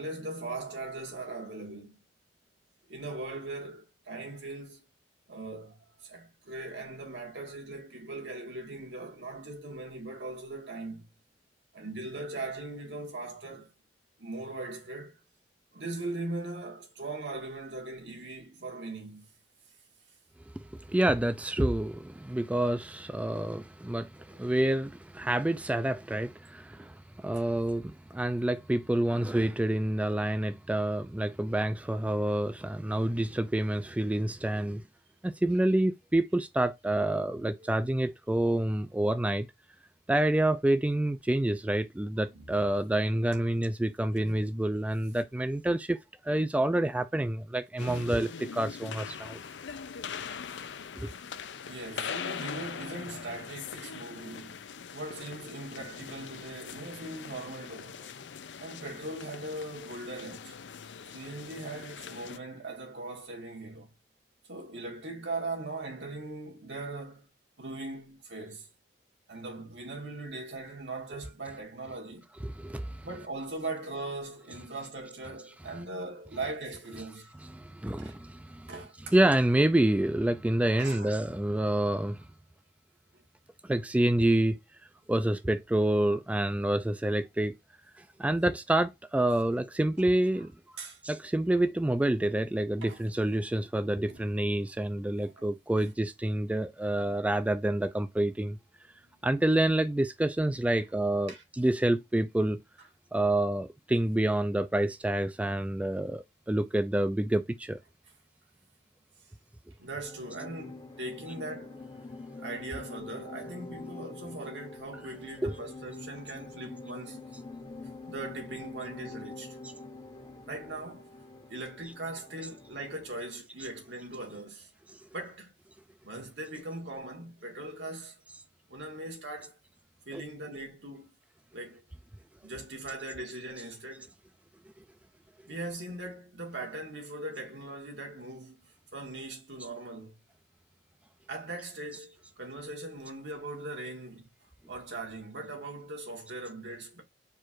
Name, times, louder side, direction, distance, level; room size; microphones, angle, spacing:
voice 1, 0.0-2.0 2.9-4.8 5.3-11.1 11.7-13.7 14.2-15.2 15.7-19.3 27.4-27.5 37.6-37.7 42.3-42.6 43.3-43.4 44.2-44.5 47.9-48.3 51.6-54.7 54.9-58.1 58.6-60.6 61.1-63.9 64.5-67.3 67.6-68.7 69.3-72.2 73.0-77.4 78.0-78.2 78.7-79.1 80.7-81.2 83.1-83.2 90.8-91.0 92.8-93.0 94.1-94.2 95.2-95.3 95.8-95.9 99.1-99.2 101.3-101.4 109.8-111.9 112.4-117.4 117.8-119.6 120.5-121.2 121.5-124.7 125.1-125.5 126.0-128.2 128.7-129.6 130.1-131.1 131.5-131.8 132.4-134.1 135.5-140.2 141.3-144.3 144.7-147.0, right 2 dB, 75° right, 1.8 m, -40 dB
voice 2, 20.6-34.8 35.2-39.5 40.1-49.4 50.9-51.1 72.3-73.3 74.5-74.8 75.3-75.9 76.4-76.5 76.9-82.3 83.6-84.6 85.1-87.6 88.0-90.5 91.0-98.6 99.2-102.6 103.1-107.8 115.4-115.6 119.6-119.7 121.9-122.0 122.4-122.5 123.6-123.7 124.9-125.0 130.1-130.2, right 1 dB, 10° right, 0.3 m, -28 dB
sound 1, 47.8-62.4, left 7 dB, 90° left, 0.5 m, -42 dB
sound 2, 110.0-123.4, left 3 dB, 25° left, 0.7 m, -46 dB
4.6 x 2.5 x 4.4 m
head